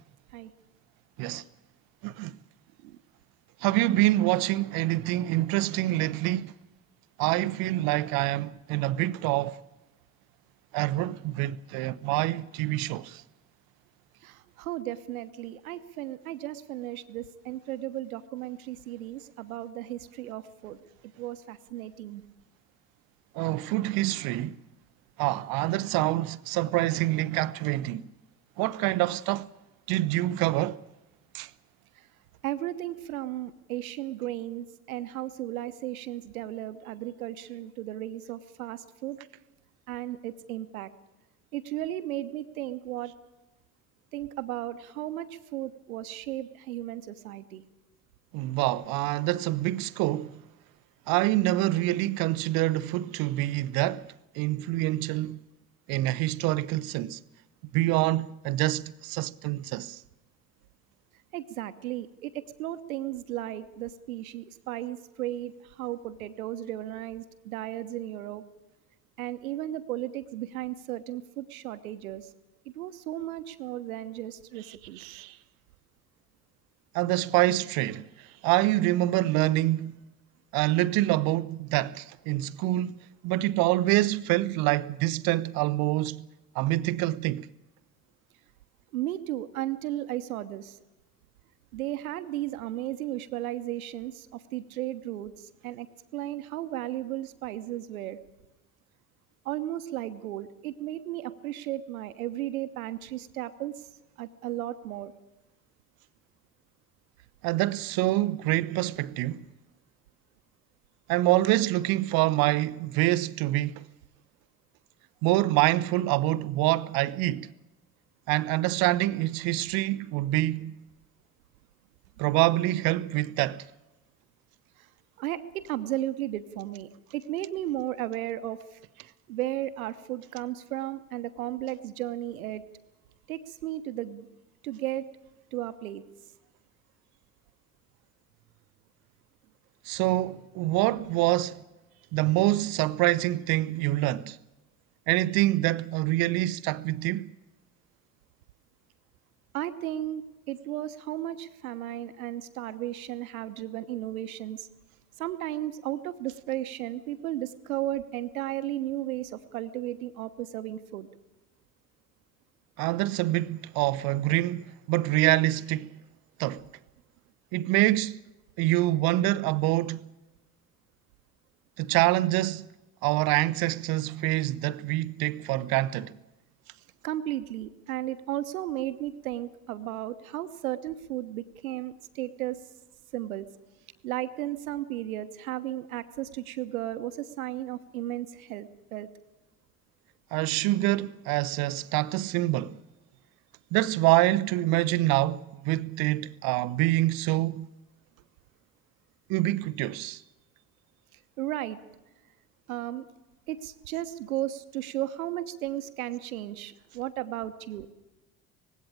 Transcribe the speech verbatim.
Hi. Yes. Have you been watching anything interesting lately? I feel like I am in a bit of a rut with uh, my T V shows. Oh, definitely. I fin- I just finished this incredible documentary series about the history of food. It was fascinating. Uh, food history. Ah, ah, that sounds surprisingly captivating. What kind of stuff did you cover? Everything from Asian grains and how civilizations developed agriculture to the rise of fast food and its impact. It really made me think what think about how much food was shaped human society. Wow, uh, that's a big scope. I never really considered food to be that influential in a historical sense, beyond uh, just sustenance. Exactly. It explored things like the species, spice trade, how potatoes revolutionized diets in Europe, and even the politics behind certain food shortages. It was so much more than just recipes. And the spice trade. I remember learning a little about that in school, but it always felt like distant, almost a mythical thing. Me too, until I saw this. They had these amazing visualizations of the trade routes and explained how valuable spices were. Almost like gold. It made me appreciate my everyday pantry staples a, a lot more. And that's so great perspective. I'm always looking for my ways to be more mindful about what I eat, and understanding its history would be probably help with that. I, it absolutely did for me. It made me more aware of where our food comes from and the complex journey it takes me to the to get to our plates. So, what was the most surprising thing you learned? Anything that really stuck with you? I think it was how much famine and starvation have driven innovations. Sometimes, out of desperation, people discovered entirely new ways of cultivating or preserving food. Uh, that's a bit of a grim but realistic thought. It makes you wonder about the challenges our ancestors faced that we take for granted. Completely. And it also made me think about how certain food became status symbols. Like in some periods, having access to sugar was a sign of immense health wealth. Uh, sugar as a status symbol. That's wild to imagine now with it uh, being so ubiquitous. Right. Um, it just goes to show how much things can change. What about you?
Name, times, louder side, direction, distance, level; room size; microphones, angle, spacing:
voice 1, 2.0-2.3 3.6-6.5 7.2-9.6 10.7-13.2 23.3-24.6 25.2-28.0 28.6-29.5 29.9-30.8 31.3-31.5 48.3-50.4 51.1-54.1 54.3-55.4 55.9-57.2 57.7-60.0 74.7-75.4 76.9-78.1 78.4-80.0 80.5-83.0 83.2-86.3 86.5-87.5 107.4-109.4 111.1-113.8 115.2-117.5 118.3-120.7 122.2-123.7 139.9-141.6 142.1-144.4 145.1-147.3 162.8-165.9 166.4-166.6 167.5-168.2 168.6-170.0 171.8-172.7 173.0-176.1 190.3-192.8 193.7-197.7 199.3-200.2, right 17 dB, 55° right, 0.8 m, -26 dB
voice 2, 14.2-20.8 21.0-22.2 32.0-32.1 32.4-39.2 39.9-40.9 41.5-43.1 44.1-47.6 61.3-68.4 69.2-72.3 72.7-75.2 88.9-90.8 91.7-98.2 99.4-103.7 104.2-105.1 125.2-128.8 129.3-132.6 133.3-134.3 134.6-135.0 135.5-136.0 149.5-154.7 155.2-161.1 177.0-182.6 183.1-183.5 184.0-189.1 201.4-201.8 202.7-203.0 203.5-207.9, right 14 dB, 75° right, 1.1 m, -35 dB
19.5 x 16.5 x 8.8 m
figure-of-eight pair, 55°, 43 cm